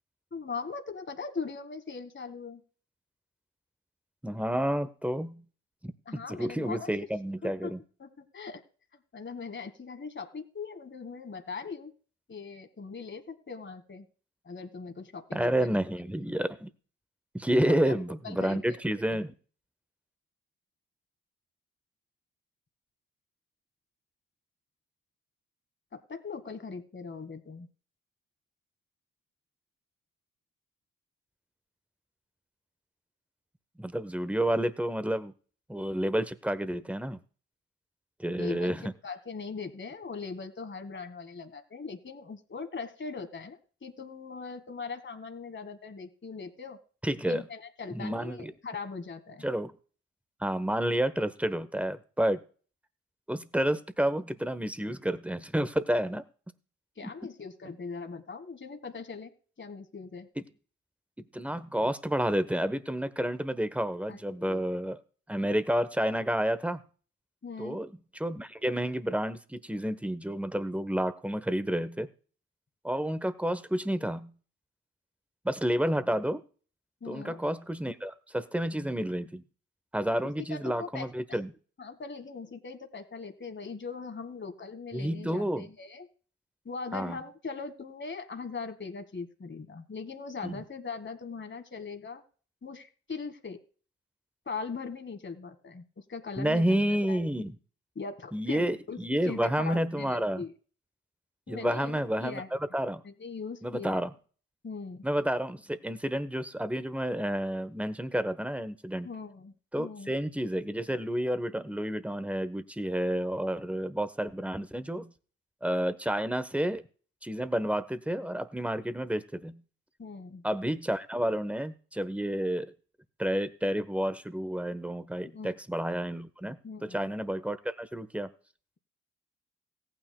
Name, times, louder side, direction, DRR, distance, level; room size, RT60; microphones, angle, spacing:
voice 1, 0.3-2.6 6.1-6.9 7.4-7.7 8.0-8.6 9.1-11.9 12.3-14.1 14.4-15.5 17.7-18.0 18.2-18.8 19.1-19.2 25.9-27.7 38.4-46.8 47.3-49.5 57.0-59.3 59.6-60.3 64.1-64.6 67.4-67.8 77.0-77.4 80.5-81.4 81.8-86.1 86.7-92.2 92.6-93.6 94.5-95.8 96.1-96.8 97.1-97.2 98.0-100.5 101.5-102.5 103.0-104.0 104.6-105.1 109.0-110.1 120.0-120.4 125.3-125.5 126.6-127.1, left 4 dB, 35° left, 7 dB, 1.9 m, -40 dB
voice 2, 4.2-5.4 5.8-7.8 15.3-16.7 17.3-19.3 33.8-35.3 35.7-37.2 38.2-38.9 47.0-47.5 47.9-48.5 49.4-49.7 50.4-52.4 53.3-56.2 57.0-57.1 60.4-60.5 61.3-65.0 65.3-66.8 67.6-72.1 72.8-74.3 75.4-76.4 77.1-79.4 79.9-81.5 84.9-85.7 86.9-87.2 90.4-90.6 96.4-97.5 98.3-100.4 101.5-103.0 103.6-104.1 105.0-109.1 109.7-115.1 115.6-116.8 117.2-119.6 120.4-122.7 123.2-126.6 126.8-128.3, right 1 dB, 5° right, 13 dB, 1.1 m, -30 dB
17.5 x 9.1 x 2.3 m, 0.40 s
hypercardioid pair, 40°, 32 cm